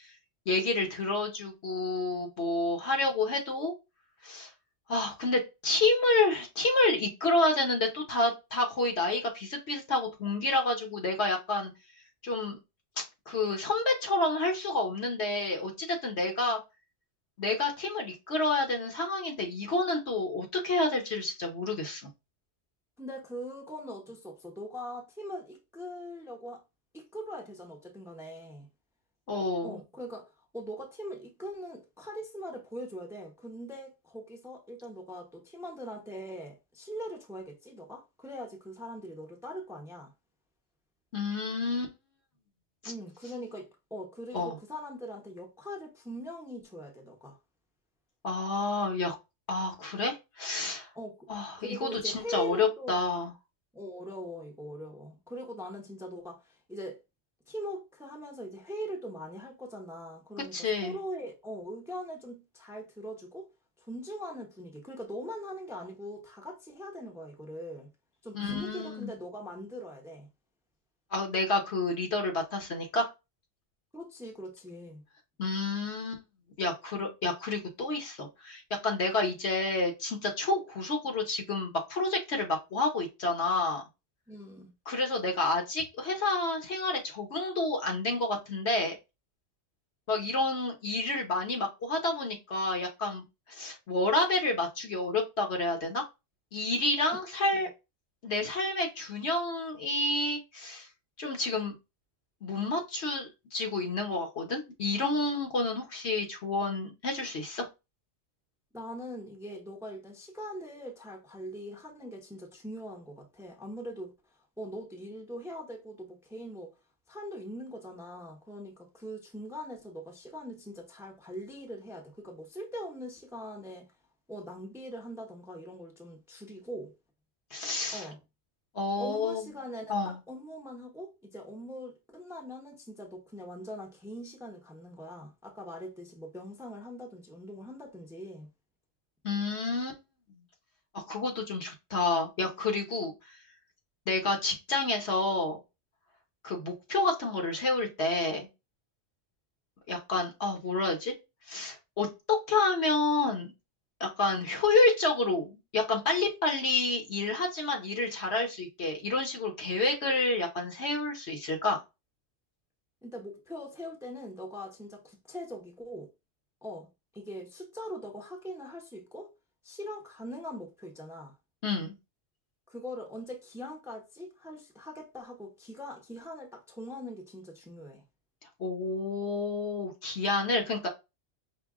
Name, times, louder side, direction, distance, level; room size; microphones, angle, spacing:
voice 1, 0.5-3.7 4.2-4.5 4.9-11.7 12.2-12.6 13.0-16.6 17.4-22.1 29.3-29.8 41.1-41.9 44.3-44.5 48.2-49.1 49.5-50.9 51.3-53.3 60.5-61.0 68.3-69.1 71.1-73.1 75.4-76.2 76.6-83.8 84.9-89.0 90.1-96.0 96.5-97.7 98.2-100.9 101.2-101.7 102.4-107.7 127.5-128.0 128.7-129.5 129.9-130.2 139.2-140.0 140.9-143.1 144.1-145.6 146.4-148.5 149.9-151.2 151.5-153.5 154.0-161.8 171.6-172.0 178.6-180.9, left 2 dB, 70° left, 1.3 m, -29 dB
voice 2, 23.0-26.6 26.9-28.7 29.6-40.1 42.8-47.4 50.9-51.3 51.6-53.0 53.7-57.0 57.5-63.5 63.8-67.9 68.2-70.3 73.9-75.0 84.3-84.7 97.1-97.2 97.5-97.7 108.7-114.1 114.6-116.7 117.1-123.9 124.3-126.9 127.9-128.2 129.0-138.5 163.0-166.1 166.6-166.9 167.1-169.3 169.6-171.3 172.7-178.0, equal, 5° right, 0.6 m, -42 dB
5.0 x 2.2 x 3.5 m
omnidirectional pair, 1.2 m